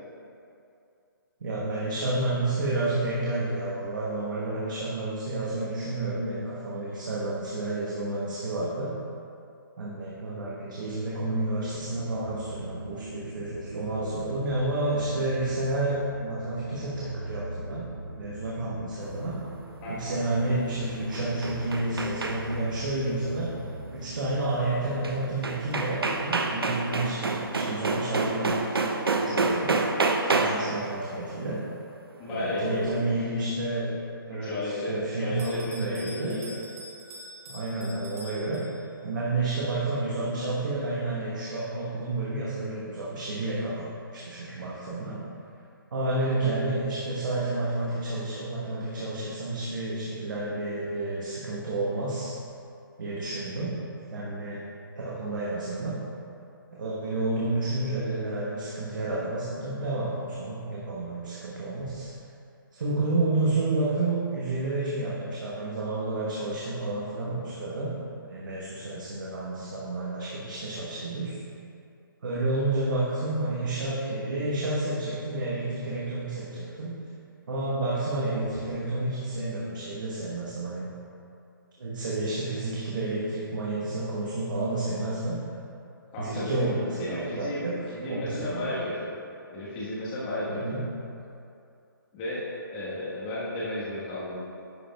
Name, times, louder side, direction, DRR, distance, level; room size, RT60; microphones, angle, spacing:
voice 1, 1.4-8.9 9.8-17.9 18.1-19.4 19.9-23.5 23.9-28.6 29.1-29.8 30.2-31.6 32.3-33.9 34.3-36.4 37.5-38.6 39.0-45.3 45.9-52.3 53.0-53.8 54.1-54.7 55.0-56.0 56.7-62.1 62.7-67.9 68.2-71.4 72.2-76.9 77.5-80.9 81.8-85.4 86.2-88.8 90.5-90.8, right 2 dB, 60° right, -6 dB, 1.1 m, -30 dB
sound 1, 11.3-27.6, right 2 dB, 20° right, 0.6 m, -42 dB
voice 2, 19.8-20.1 32.2-32.9 34.3-36.6 86.1-87.6 87.9-89.1 89.5-90.8 92.1-92.4 92.7-94.4, left 1 dB, 25° left, -9 dB, 1.3 m, -33 dB
sound 2, 20.9-22.7 25.0-25.1 25.4-30.8, right 3 dB, 90° right, 0.6 m, -28 dB
Bell, 35.4-39.1, right 1 dB, 35° right, 1.0 m, -45 dB
10.5 x 5.0 x 2.3 m, 2.6 s
hypercardioid pair, 150°, 12 cm